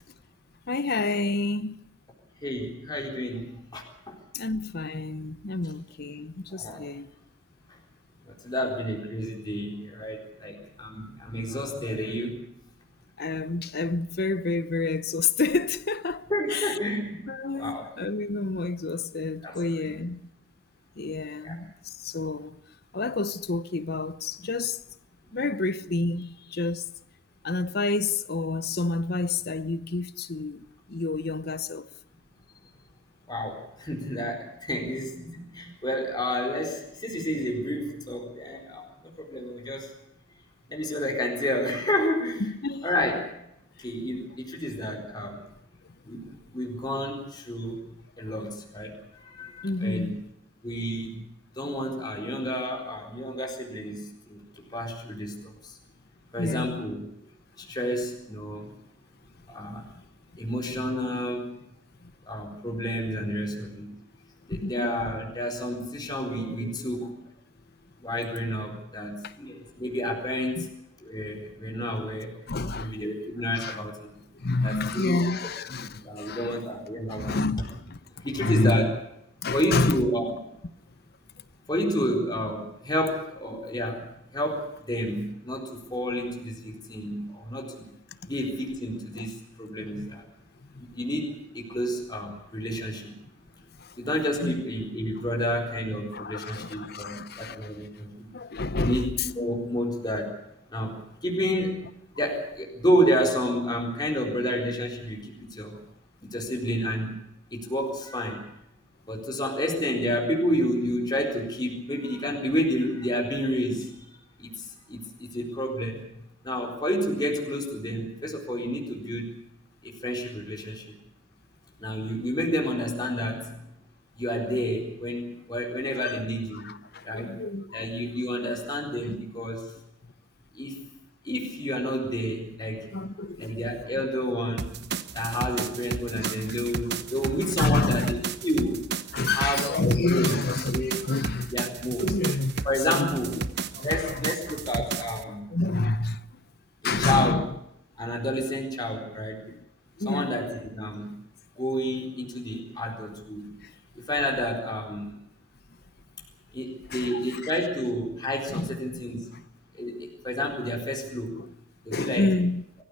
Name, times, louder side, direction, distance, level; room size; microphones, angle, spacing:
voice 1, 0.7-1.8 4.3-7.1 13.2-16.8 17.3-20.3 21.0-22.6 22.9-24.8 25.3-26.9 27.4-31.9 42.4-42.9 46.2-46.3 49.6-50.2 56.4-56.8 62.0-62.1 64.5-64.9 69.2-69.3 70.6-70.7 72.5-72.9 73.5-73.8 74.3-76.5 77.1-78.9 79.4-80.0 88.2-88.3 89.2-89.3 89.8-90.1 90.7-90.8 93.8-94.0 94.4-94.6 96.1-97.7 98.3-99.3 126.0-126.2 126.5-127.8 129.1-129.2 130.0-130.1 132.9-133.9 136.1-136.5 137.3-138.1 139.1-141.5 142.0-143.1 143.8-144.9 145.5-146.3 146.8-147.5 149.5-149.6 150.0-150.3 153.6-153.7 156.9-157.4 158.5-159.0 159.3-159.4 161.3-161.5 161.9-162.6, left 3 dB, 55° left, 0.9 m, -29 dB
voice 2, 2.4-4.2 6.5-6.9 7.7-7.8 8.3-12.5 16.3-17.9 19.4-20.0 21.4-21.6 33.3-39.9 40.7-42.4 42.8-43.4 43.8-45.4 46.1-50.2 50.6-51.3 51.6-55.8 56.3-57.1 57.6-58.7 59.5-59.8 60.4-61.6 62.3-63.9 64.5-67.2 68.0-70.7 71.0-74.1 74.6-75.3 75.9-77.5 78.2-78.9 79.5-80.3 81.7-87.9 88.3-90.2 90.8-93.2 94.0-98.3 98.8-100.4 100.7-101.9 102.2-105.8 106.2-107.2 107.5-108.5 109.1-114.1 114.4-116.1 116.4-119.3 119.8-121.0 121.8-123.6 124.2-126.8 127.0-127.3 127.7-129.7 130.5-130.8 131.2-133.0 133.4-134.8 135.1-138.9 139.3-140.4 140.7-141.0 141.5-142.1 142.6-143.4 143.8-145.5 146.8-147.4 148.0-149.4 150.1-151.2 151.6-153.5 154.0-155.2 156.5-159.3 159.7-161.4 161.8-162.3, equal, 20° left, 4.1 m, -30 dB
sound 1, 134.6-145.2, right 5 dB, 55° right, 1.0 m, -33 dB
23.5 x 15.0 x 8.4 m
head